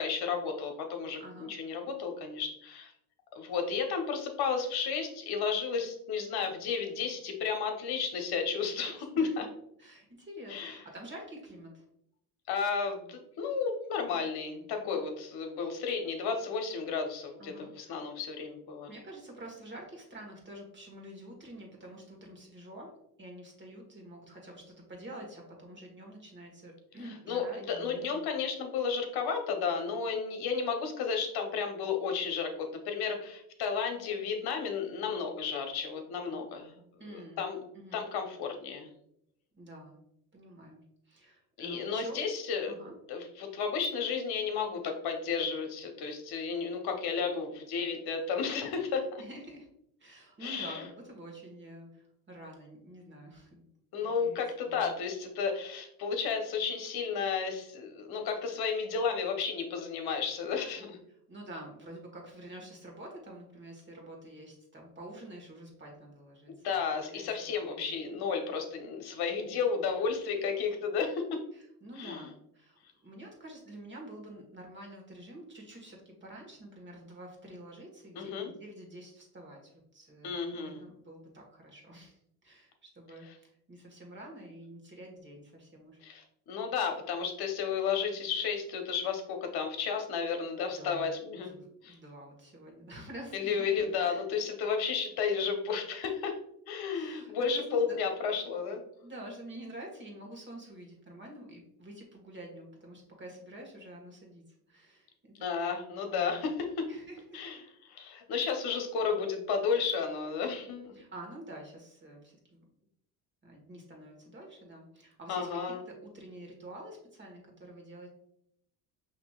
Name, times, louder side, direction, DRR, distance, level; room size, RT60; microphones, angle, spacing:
voice 1, 0.0-2.9 3.3-9.5 10.5-10.8 12.5-18.9 27.3-36.8 37.1-37.6 37.9-38.9 41.6-42.7 43.1-49.2 50.4-50.8 53.9-61.0 66.6-71.4 72.0-72.3 78.1-78.5 80.2-80.8 86.0-91.5 91.8-91.9 93.3-96.4 96.7-98.8 105.4-106.9 107.3-107.6 107.9-110.9 115.3-115.8, left 5 dB, 50° left, 4 dB, 1.1 m, -33 dB
voice 2, 1.2-1.5 8.6-9.3 9.8-11.8 14.8-15.1 17.4-18.0 18.9-28.3 37.0-37.4 37.7-38.0 39.5-40.0 40.3-42.2 42.7-42.9 49.2-49.7 50.0-53.7 54.0-54.9 61.3-66.6 66.9-68.0 71.5-86.0 90.7-91.1 91.5-94.4 96.9-98.0 99.0-105.5 106.1-106.4 106.9-107.4 110.9-112.6 113.4-118.1, right 1 dB, 25° right, 1 dB, 1.6 m, -48 dB
5.7 x 3.0 x 2.4 m, 0.72 s
hypercardioid pair, 75°, 48 cm